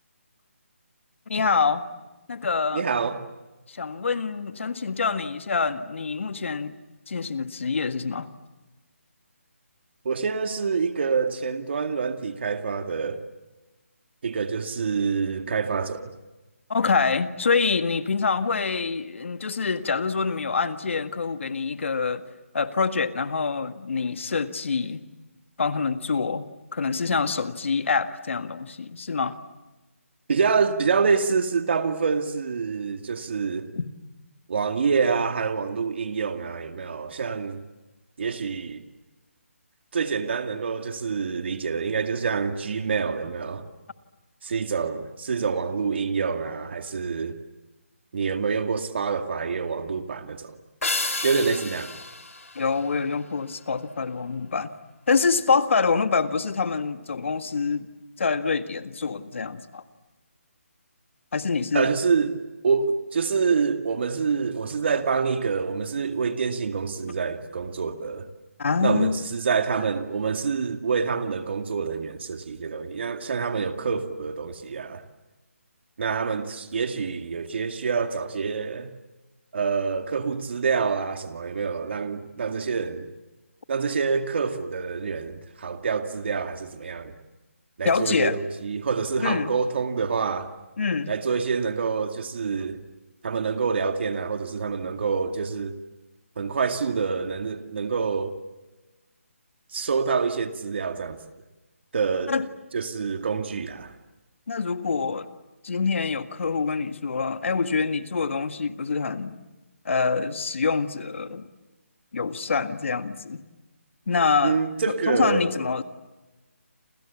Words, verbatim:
你好，那你个好。想问，想请教你一下，你目前进行的职业是什么？我现在是一个前端软体开发的一个就是开发者。OK，所以你平常会，嗯，就是假设说你们有案件，客户给你一个呃 project，然后你设计帮他们做，可能是像手机 app 这样的东西，是吗？比较比较类似是大部分是就是网页啊，还有网络应用啊，有没有？像也许最简单能够就是理解的，应该就像 Gmail 有没有？是一种是一种网络应用啊，还是你有没有用过 Spotify 也有网络版那种？有点类似那样。有，我有用过 Spotify 的网络版，但是 Spotify 的网络版不是他们总公司在瑞典做的这样子吗？还是你呃，就是是我，就是我们是，我是在帮一个，我们是为电信公司在工作的。那我们啊？只是在他们，我们是为他们的工作人员设计一些东西，像像他们有客服的东西啊，那他们也许有些需要找些呃客户资料啊什么，有没有让让这些人让这些客服的人员好调资料，还是怎么样来了做一些东解，西，或者是好沟嗯通的话，来嗯做一些能够就是他们能够聊天啊，或者是他们能够就是很快速的能能够收到一些资料这样子的，那就是工具啦。那如果今天有客户跟你说，哎，我觉得你做的东西不是很呃使用者友善这样子，那嗯，这通常你怎个么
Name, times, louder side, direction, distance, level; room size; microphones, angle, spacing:
voice 1, 1.3-1.9 2.3-2.8 3.7-6.8 7.1-8.3 16.7-22.2 22.5-25.0 25.6-26.4 26.7-29.4 33.7-33.9 52.5-54.7 55.1-57.9 58.2-59.8 61.3-61.9 68.6-69.2 87.8-88.4 89.2-89.5 90.8-91.1 102.3-102.4 104.5-105.3 105.6-109.4 109.8-111.4 112.1-113.4 114.1-114.6 115.1-115.8, left 5 dB, 60° left, 1.7 m, -25 dB
voice 2, 2.7-3.3 10.0-13.2 14.2-16.1 30.3-33.7 34.5-37.6 38.2-38.8 39.9-43.7 44.4-47.4 48.1-50.5 51.2-51.9 61.7-62.3 62.6-68.3 68.8-75.0 76.0-78.9 79.5-83.1 83.7-87.1 87.8-90.5 91.1-92.8 93.2-95.8 96.4-98.3 99.7-101.2 101.9-102.3 102.7-103.9 114.4-115.5, right 5 dB, 50° right, 2.2 m, -26 dB
sound 1, 50.8-53.4, left 3 dB, 90° left, 3.6 m, -31 dB
29.0 x 27.5 x 7.2 m
figure-of-eight pair, 160°, 8 cm